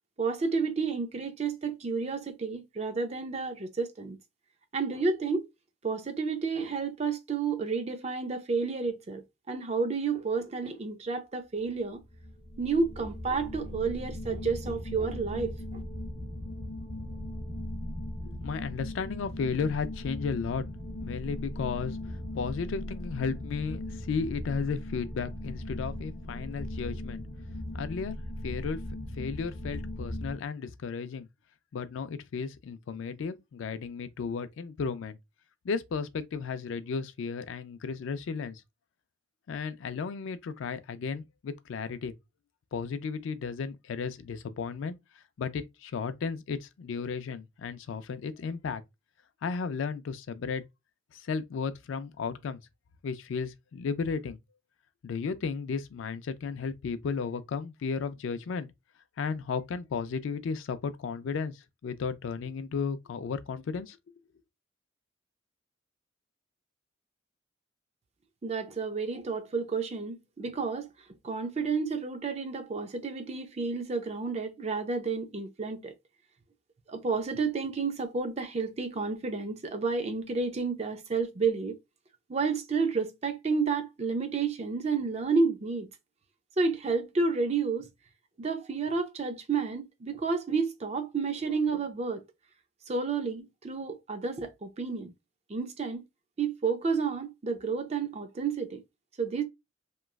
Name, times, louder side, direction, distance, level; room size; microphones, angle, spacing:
voice 1, 0.2-4.2 4.7-5.4 5.8-12.0 12.6-15.8 68.4-70.9 71.2-75.9 76.9-81.8 82.3-85.9 86.6-87.9 88.4-92.2 92.9-95.1 95.5-96.0 96.4-98.8 99.2-99.4, right 4 dB, 35° right, 0.4 m, -30 dB
sound 1, 12.1-30.3, left 1 dB, 30° left, 0.9 m, -38 dB
voice 2, 18.2-20.7 21.0-27.2 27.7-28.2 28.4-28.8 29.2-31.3 31.7-35.2 35.6-38.6 39.5-42.1 42.7-45.0 45.4-48.8 49.4-50.6 51.2-52.6 53.0-54.4 55.0-58.7 59.2-64.0, left 5 dB, 75° left, 0.3 m, -34 dB
3.0 x 2.3 x 2.3 m
head